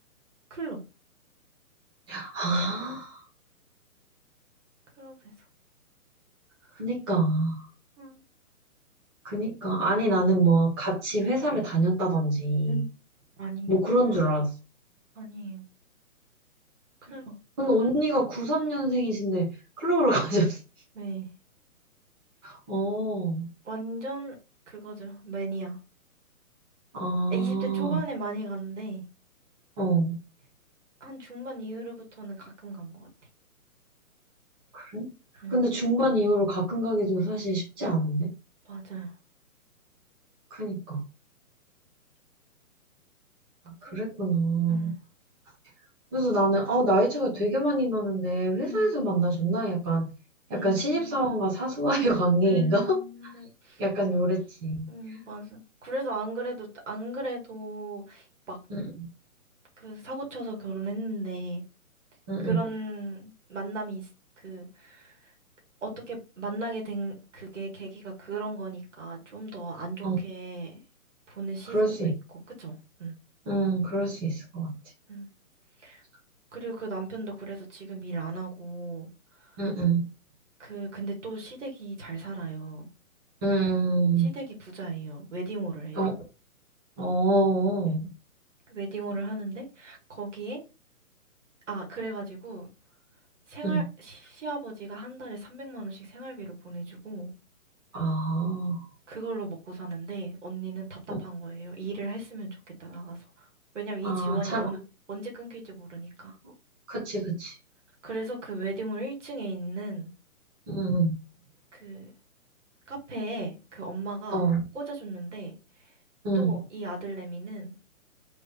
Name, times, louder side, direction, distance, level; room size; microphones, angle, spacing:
voice 1, 2.1-3.2 6.8-7.6 9.2-12.8 13.7-14.5 17.6-19.5 19.8-20.6 22.4-23.4 26.9-28.0 29.8-30.1 34.7-35.1 35.5-38.3 40.5-41.0 43.8-44.9 46.1-50.1 50.5-53.0 53.8-54.9 58.7-59.1 62.3-62.6 70.0-70.1 71.7-72.1 73.4-74.7 79.6-80.0 83.4-84.3 86.0-86.1 87.0-88.1 93.6-93.8 97.9-98.8 101.1-101.2 104.0-104.6 106.9-107.6 110.7-111.1 114.3-114.6 116.2-116.6, right 2 dB, 15° right, 1.5 m, -26 dB
voice 2, 5.0-5.3 6.6-6.7 8.0-8.2 11.1-11.2 12.7-12.8 13.4-13.9 15.1-15.7 17.0-17.4 20.9-21.3 23.6-24.4 24.7-25.8 27.3-29.1 31.0-33.1 35.4-35.6 38.7-39.1 43.9-44.0 44.7-45.0 48.6-48.9 50.5-51.2 52.4-53.8 54.9-58.6 59.8-61.6 62.4-64.1 64.4-65.3 65.8-70.8 71.3-72.1 72.6-73.1 75.1-75.3 75.8-76.0 76.5-79.1 79.4-79.7 80.6-82.9 84.2-86.1 88.7-90.6 91.7-92.7 93.5-97.3 99.1-103.5 103.7-104.8 105.1-106.4 108.0-110.1 111.7-112.1 112.9-114.4 114.7-115.9 116.3-117.8, right 2 dB, 55° right, 2.1 m, -37 dB
3.8 x 3.6 x 3.7 m
hypercardioid pair, 175°, 44 cm